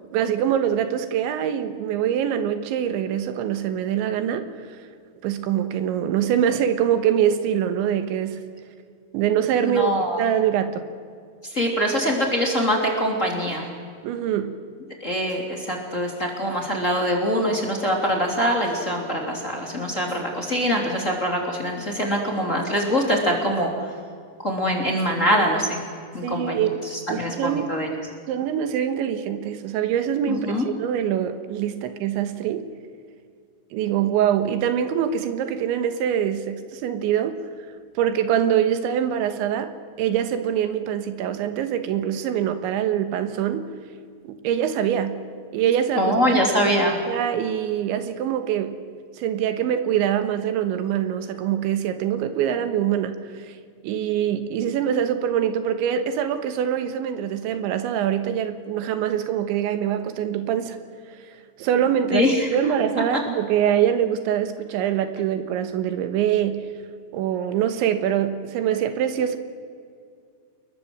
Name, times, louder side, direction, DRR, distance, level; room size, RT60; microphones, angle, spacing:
voice 1, 0.1-4.5 5.2-8.4 9.1-9.9 10.2-10.9 14.0-14.6 26.2-26.8 27.1-27.7 28.3-32.7 33.7-37.4 38.0-43.7 44.3-45.2 45.5-46.7 47.1-48.8 49.2-53.5 53.8-60.8 61.6-66.6 67.1-69.4, right 9 dB, 90° right, 9 dB, 3.7 m, -24 dB
voice 2, 9.6-10.2 11.5-13.7 15.0-23.7 24.4-25.8 26.1-27.9 30.3-30.7 45.9-47.0 62.1-62.5, equal, 20° left, 0 dB, 2.8 m, -23 dB
28.5 x 22.0 x 7.8 m, 2.2 s
omnidirectional pair, 5.2 m